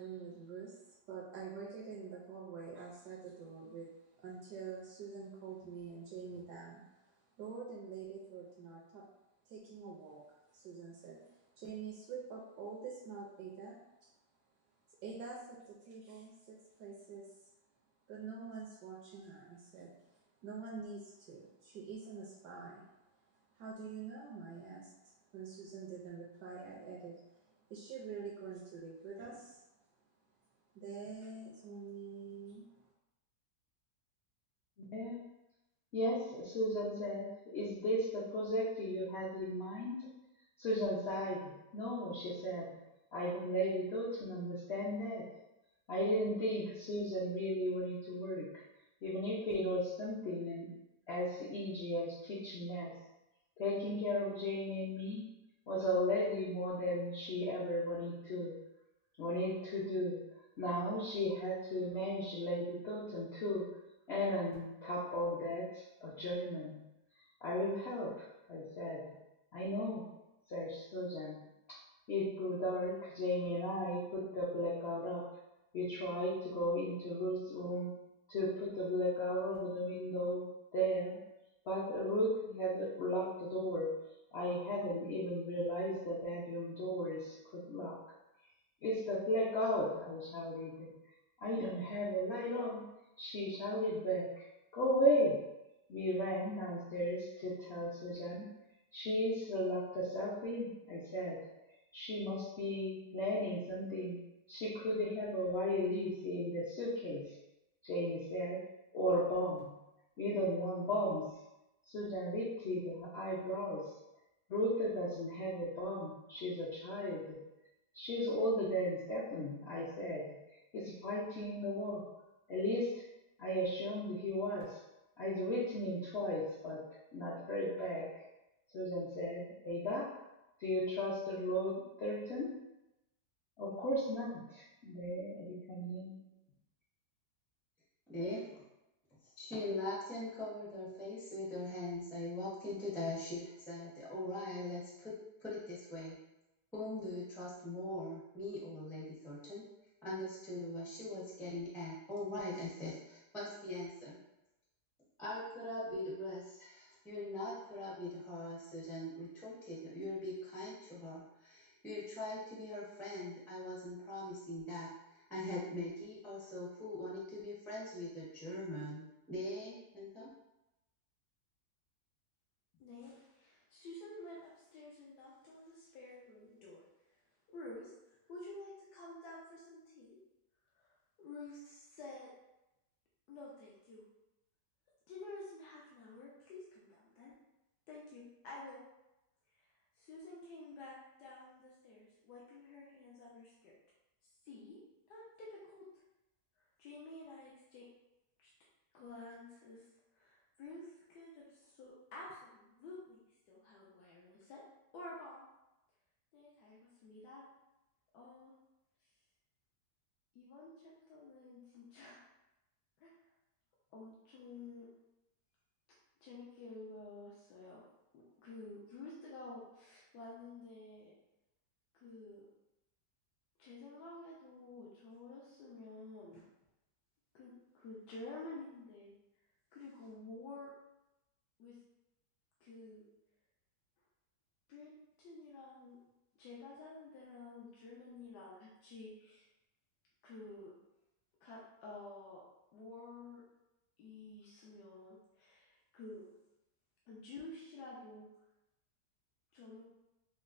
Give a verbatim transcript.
nervous, but I waited in the hallway outside the door with until Susan called me and Jamie down. Lord and Lady Thornton are t- taking a walk, Susan said. Jamie, sweep up all this mud, Ada. Ada set the table six places, but no one's watching her, I said. No one needs to. She isn't a spy. How do you know? I asked. When Susan didn't reply, I added, is she really going to live with us? 네, 송이. 네. Yes, Susan said. Is this the project you had in mind? Susan sighed. No, she said. I hope Lady Thornton understands that. I didn't think Susan really wanted to work, even if it was something as easy as teaching math. Taking care of Jamie and me was already more than she ever wanted to wanted to do. Now she had to manage Lady Thornton too, and on top of that, a German. I will help, I said. I know, said Susan. It grew dark. Jamie and I put the blackout up. We tried to go into Ruth's room to put the blackout over the window there, but Ruth had locked the door. I hadn't even realized the bedroom doors could lock. It's the blackout, I shouted. I don't have a light on, she shouted back. Go away. We ran downstairs to tell Susan. She's locked herself in, I said. She must be planning something. She could have a wireless in the suitcase, Jamie said, or a bomb. We don't want bombs. Susan lifted her eyebrows. Ruth doesn't have a bomb. She's a child. She's older than Stephen, I said. He's fighting in the war. At least I assumed he was. I'd written him twice, but not heard back. Susan said, Ada, do you trust Lord Thornton? Of course not. 네, 에리카님. 네. She laughed and covered her face with her hands. I walked into that. She said, all right, let's put, put it this way. Whom do you trust more, me or Lady Thornton? I understood what she was getting at. All right, I said. What's the answer? I'll put up with Ruth. You'll not put up with her, Susan retorted. You'll be kind to her. You'll try to be her friend. I wasn't promising that. I had Maggie also who wanted to be friends with a German. 네, 현서? 네. Susan went upstairs and knocked on the spare room door. Ruth, would you like to come down for some tea? Ruth said, no, thank you. Dinner is in half an hour. Please come down then. Thank you. I will. Susan came back down the stairs, wiping her hands on her skirt. See? Not difficult. Jamie and I exchanged glances. Ruth could abso- absolutely still have a wireless set or a bomb. 네, 잘 봤습니다. 어, 이번 챕터는 진짜 엄청 재밌게 읽었어요. 그 루스가 왔는데 그 제 생각에도 저였으면 그, 그 German인데 그리고 war with 그 Britain이랑 제가 사는 데랑 Germany랑 같이 그 가, 어 war이 있으면 그 Jewish라도 저는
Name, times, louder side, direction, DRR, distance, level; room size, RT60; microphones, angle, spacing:
voice 1, 0.0-3.9 4.2-7.1 7.4-9.0 9.5-10.2 10.5-11.2 11.6-13.7 14.0-14.1 15.0-17.3 18.1-19.9 20.4-22.9 23.5-27.2 27.7-29.6 30.7-32.7, right 5 dB, 80° right, -4 dB, 1.2 m, -47 dB
voice 2, 35.9-40.1 40.6-42.7 43.1-45.3 45.9-48.6 49.0-50.7 51.1-52.9 53.6-55.3 55.7-58.5 59.2-60.2 60.6-63.7 64.1-66.8 67.4-69.1 69.5-70.1 70.5-71.4 71.7-71.8 72.1-75.2 75.7-77.9 78.3-81.2 81.6-83.9 84.3-88.0 88.8-90.9 91.4-92.8 93.2-94.4 94.7-95.4 95.9-98.5 98.9-101.4 101.9-104.2 104.5-107.4 107.8-108.6 108.9-109.8 110.2-111.4 111.9-113.9 114.5-117.4 117.9-120.4 120.7-122.0 122.5-123.0 123.4-124.8 125.2-128.1 128.7-130.1 130.6-132.6 133.6-136.1, equal, 60° left, -6 dB, 0.7 m, -36 dB
voice 3, 138.1-138.6 139.4-145.1 145.4-146.2 146.7-149.6 150.0-154.2 155.2-164.9 165.3-170.3, left 1 dB, 5° left, -7 dB, 0.4 m, -42 dB
voice 4, 172.7-176.8 177.5-180.2 180.8-182.3 183.3-184.0 185.1-187.3 187.9-188.8 189.5-189.7 190.0-193.7 194.4-194.8 195.1-195.9 196.8-197.8 198.4-198.5 198.9-199.8 200.1-204.6 204.9-205.5 206.3-207.5 208.1-208.5 210.3-212.2 213.0-213.1 213.9-214.9 216.2-217.8 218.1-221.1 221.9-222.5 223.6-226.5 227.3-229.1 229.7-230.7 231.6-231.8 232.6-233.0 234.7-234.9 235.2-236.0 236.4-239.5 240.2-240.7 241.4-242.4 242.7-243.4 244.0-246.3 247.1-248.3 249.5-249.8, left 2 dB, 75° left, -5 dB, 1.2 m, -51 dB
5.1 x 2.0 x 2.4 m, 0.93 s
omnidirectional pair, 1.8 m